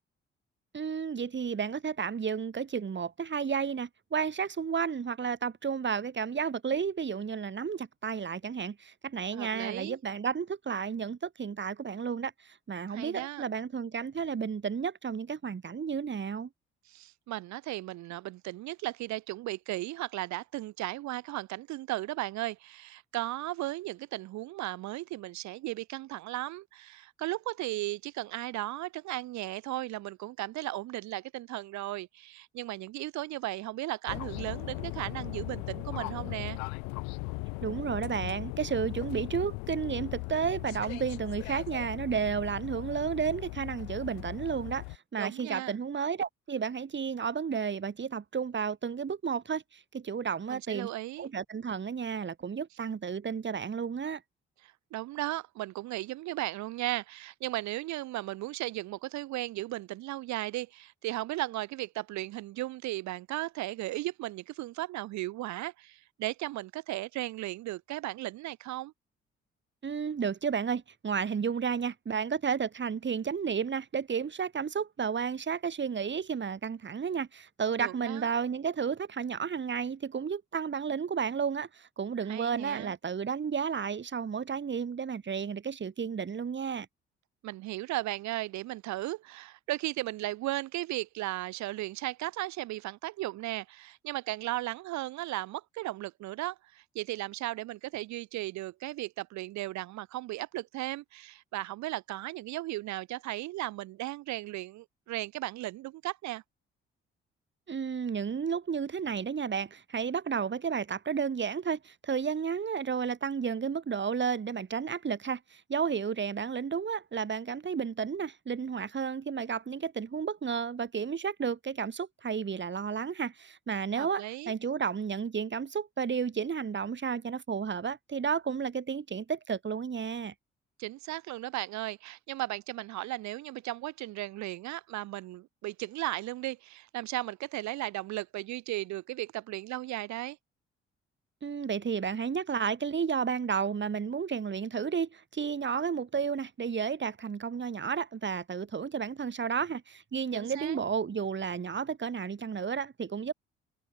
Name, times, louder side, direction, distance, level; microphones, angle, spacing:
voice 1, 0.7-16.5 37.6-44.8 45.1-50.9 51.2-54.2 69.8-86.9 107.7-130.3 141.4-153.3, right 6 dB, 40° right, 1.9 m, -32 dB
voice 2, 9.3-10.0 12.9-13.4 16.9-36.6 45.2-45.8 50.5-51.3 54.6-68.9 77.8-78.3 82.2-82.9 87.4-106.4 123.9-124.5 130.8-140.4 150.3-150.8, right 16 dB, 70° right, 1.7 m, -36 dB
sound 1, 34.1-45.0, left 34 dB, 80° left, 0.7 m, -38 dB
hypercardioid pair, 50°, 29 cm